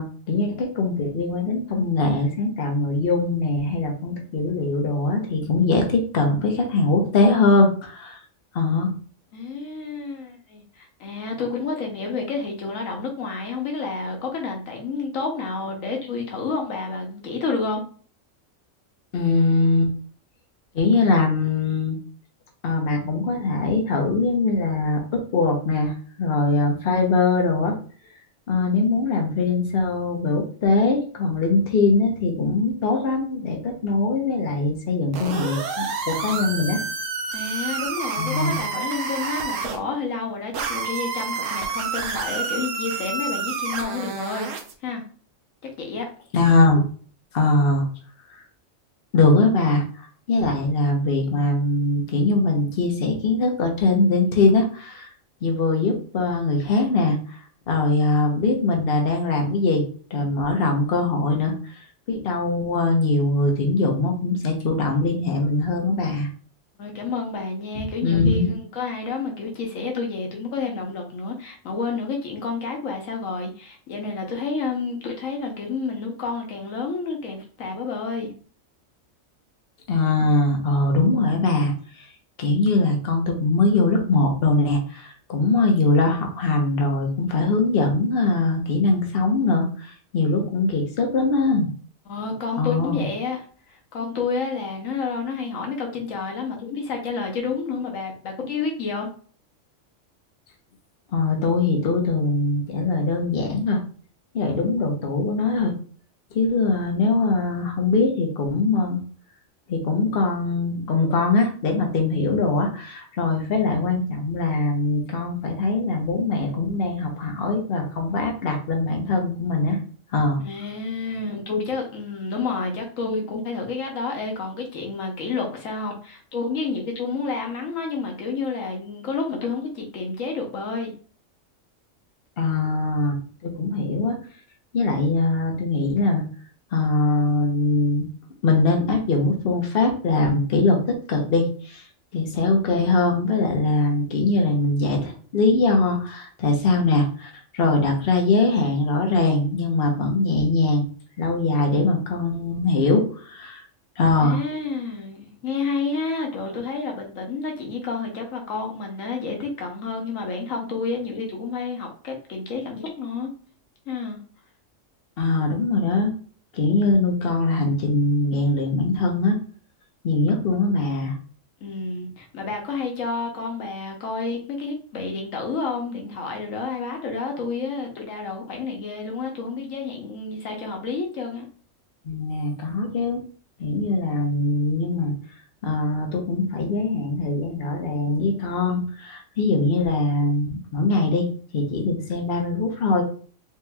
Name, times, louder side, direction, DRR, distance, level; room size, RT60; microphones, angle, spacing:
voice 1, 0.0-8.2 8.5-8.9 19.1-19.9 20.7-22.0 22.6-25.9 26.2-27.8 28.5-36.8 38.2-38.6 46.3-46.8 47.3-47.9 48.3-48.4 49.1-55.1 55.4-57.4 57.7-59.8 60.1-66.3 68.0-68.5 79.9-82.1 82.4-91.7 92.6-93.1 101.1-103.8 104.3-105.7 106.3-109.0 109.7-119.8 120.1-120.4 132.4-134.2 134.7-136.2 136.7-138.1 138.4-141.8 142.1-150.9 151.2-153.6 154.0-154.4 165.2-166.1 166.5-169.4 170.0-171.2 182.0-183.2 183.6-185.1 185.6-191.3 191.5-193.0, left 3 dB, 50° left, 2 dB, 1.0 m, -22 dB
voice 2, 9.3-17.8 37.3-44.5 44.8-45.0 45.6-46.0 66.8-78.3 92.1-93.4 93.7-99.1 120.4-130.9 154.2-163.3 163.9-164.2 171.6-181.4, left 4 dB, 85° left, 2 dB, 1.2 m, -29 dB
sound 1, 35.1-39.8 40.5-44.7, right 5 dB, 80° right, 1.1 m, -29 dB
4.8 x 2.9 x 2.3 m, 0.43 s
omnidirectional pair, 1.3 m